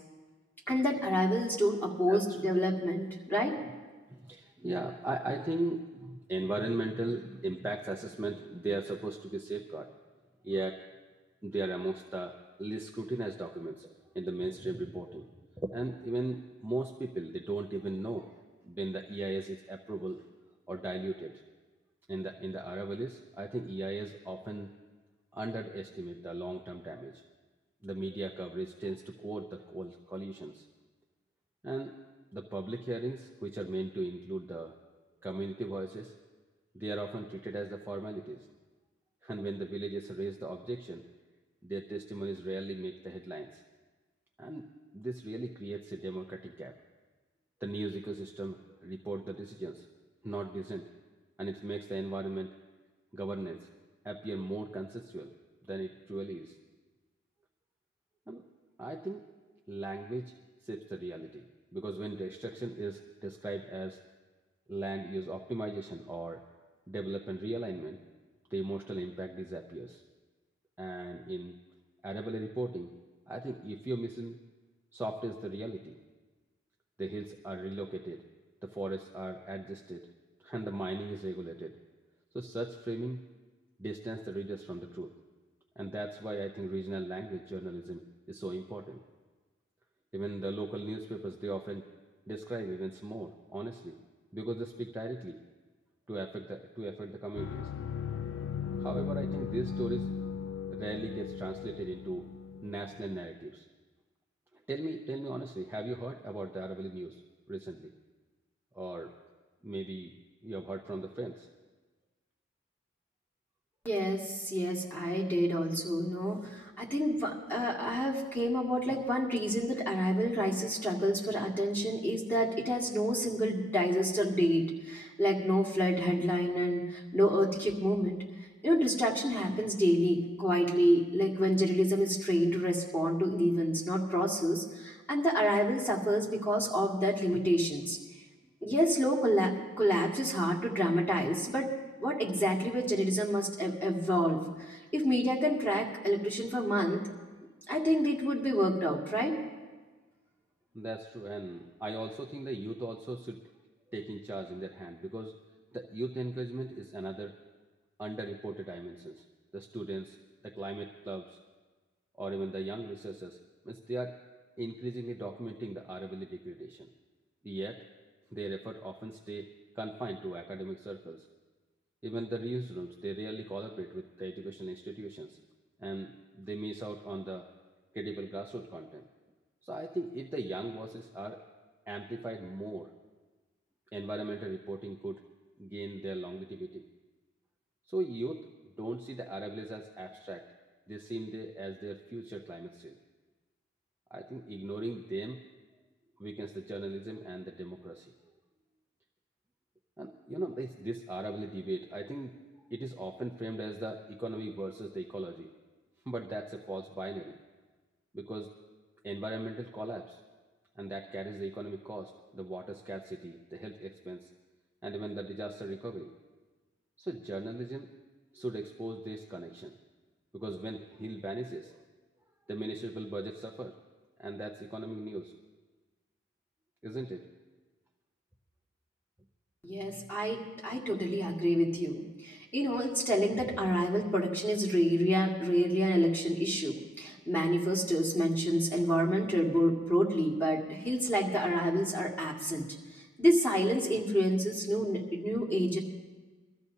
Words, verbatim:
and that arrivals don't oppose development, right? Yeah, I, I think environmental impacts assessment they are supposed to be safeguard, yet they are amongst the least scrutinized documents in the mainstream reporting. And even most people they don't even know when the E I S is approval or diluted. In the in the Aravallis, I think E I S often underestimate the long-term damage. The media coverage tends to quote the col- collisions and the public hearings, which are meant to include the community voices, they are often treated as the formalities. And when the villagers raise the objection, their testimonies rarely make the headlines. And this really creates a democratic gap. The news ecosystem report the decisions, not dissent, and it makes the environment governance appear more consensual than it truly is. And I think language shapes the reality because when destruction is described as land use optimization or development realignment, the emotional impact disappears. And in arable reporting, I think euphemism softens the reality. The hills are relocated, the forests are adjusted, and the mining is regulated. So such framing distance the readers from the truth. And that's why I think regional language journalism is so important. Even the local newspapers, they often describe events more honestly because they speak directly to affect the, to affect the communities. However, I think these stories rarely gets translated into national narratives. Tell me, tell me honestly, have you heard about the Aravalli news recently? Or maybe you have heard from the friends? Yes, yes, I did also. No, I think uh, I have came about like one reason that arrival crisis struggles for attention is that it has no single disaster date, like no flood headline and no earthquake moment. You know, distraction happens daily, quietly, like when journalism is trained to respond to events, not process, and the arrival suffers because of that limitations. Yes, slow colla- collapse is hard to dramatize, but what exactly where journalism must ev- evolve? If media can track electrician for a month, I think it would be worked out, right? That's true, and I also think the youth also should take in charge in their hand because the youth encouragement is another underreported dimensions. The students, the climate clubs, or even the young researchers, means they are increasingly documenting the Aravalli degradation. Yet, their effort often stay confined to academic circles. Even the newsrooms, they rarely collaborate with the educational institutions and they miss out on the credible grassroots content. So I think if the young voices are amplified more, environmental reporting could gain their longevity. So youth don't see the Arabians as abstract; they see them as their future climate shield. I think ignoring them weakens the journalism and the democracy. And you know this this Aravalli debate, I think it is often framed as the economy versus the ecology, but that's a false binary because environmental collapse and that carries the economic cost, the water scarcity, the health expense, and even the disaster recovery. So journalism should expose this connection because when hill vanishes, the municipal budget suffer, and that's economic news, isn't it? Yes, I I totally agree with you. You know, it's telling that arrival production is rarely, rarely an election issue. Manifestos mentions environmental bro- broadly, but hills like the arrivals are absent. This silence influences new new age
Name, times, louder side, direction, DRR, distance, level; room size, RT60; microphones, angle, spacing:
voice 1, 0.7-3.5 113.8-128.2 128.6-138.0 138.6-141.7 142.0-147.0 147.7-149.4 229.6-242.7 243.2-245.8, equal, 10° left, -3 dB, 2.0 m, -29 dB
voice 2, 4.1-9.9 10.4-10.8 11.4-20.2 20.7-21.4 22.1-24.7 25.3-27.2 27.8-30.7 31.6-32.0 32.3-34.7 35.2-36.1 36.7-38.5 39.2-41.0 41.6-43.6 44.4-44.6 44.9-46.8 47.6-49.9 50.2-50.9 51.4-52.5 53.1-53.7 54.0-55.3 55.7-56.6 58.3-58.4 58.8-59.3 59.7-60.3 60.6-61.4 61.7-64.0 64.7-66.4 66.9-68.0 68.5-70.0 70.8-71.5 72.0-72.9 73.3-74.4 74.9-76.0 77.0-78.3 78.6-80.1 80.4-81.8 82.3-83.2 83.8-85.1 85.8-89.0 90.1-91.9 92.3-94.0 94.3-95.4 96.1-97.7 98.8-100.1 100.7-102.3 102.6-103.6 104.7-107.2 107.5-107.9 108.7-109.1 109.6-110.1 110.4-111.5 150.7-153.4 153.9-155.3 155.7-157.4 158.0-159.2 159.5-160.2 160.4-161.4 162.2-163.4 163.6-164.2 164.6-166.9 167.4-167.8 168.3-169.5 169.7-171.3 172.0-175.4 175.8-177.4 177.9-179.0 179.6-181.4 181.9-182.9 183.9-185.2 185.6-186.8 187.9-188.5 188.8-190.4 190.9-193.0 194.1-195.4 196.2-198.1 200.0-202.3 202.7-205.5 206.1-207.3 208.1-208.6 209.0-210.2 210.8-214.3 214.8-216.1 217.0-217.9 218.3-219.8 220.3-221.8 222.5-223.7 224.2-225.3 226.8-227.3, right 2 dB, 10° right, 0 dB, 0.6 m, -38 dB
sound 1, 97.4-103.2, left 6 dB, 75° left, 0.3 m, -37 dB
23.0 x 14.0 x 2.8 m, 1.3 s
head